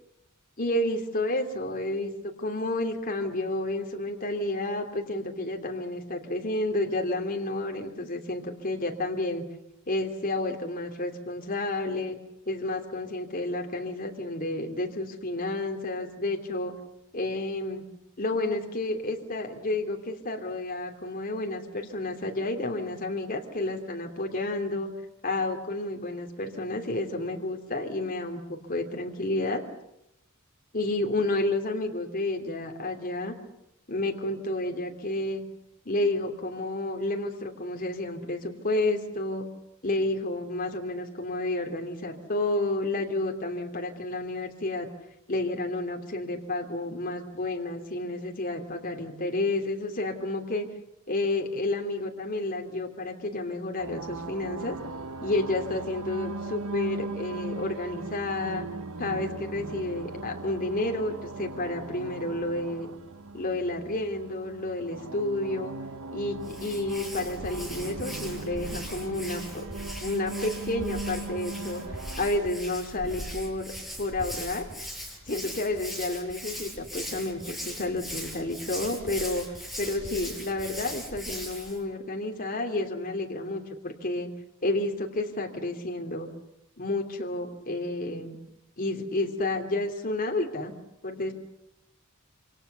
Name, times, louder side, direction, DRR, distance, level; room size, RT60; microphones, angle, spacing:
voice 1, 0.6-9.4 9.9-12.2 12.5-16.7 17.1-17.8 18.2-24.9 25.2-29.6 30.7-33.3 33.9-35.4 35.8-39.5 39.8-44.9 45.3-50.7 51.1-54.8 55.2-58.7 59.0-62.9 63.3-65.8 66.1-69.6 70.0-73.7 74.0-74.7 75.3-79.5 79.8-84.3 84.6-86.3 86.8-88.4 88.8-90.7 91.0-91.3, left 2 dB, 40° left, 2 dB, 3.2 m, -30 dB
sound 1, 53.8-72.3, right 3 dB, 85° right, 1.0 m, -38 dB
Hands, 66.4-81.8, equal, ahead, 7.8 m, -39 dB
27.5 x 26.5 x 7.0 m, 0.84 s
head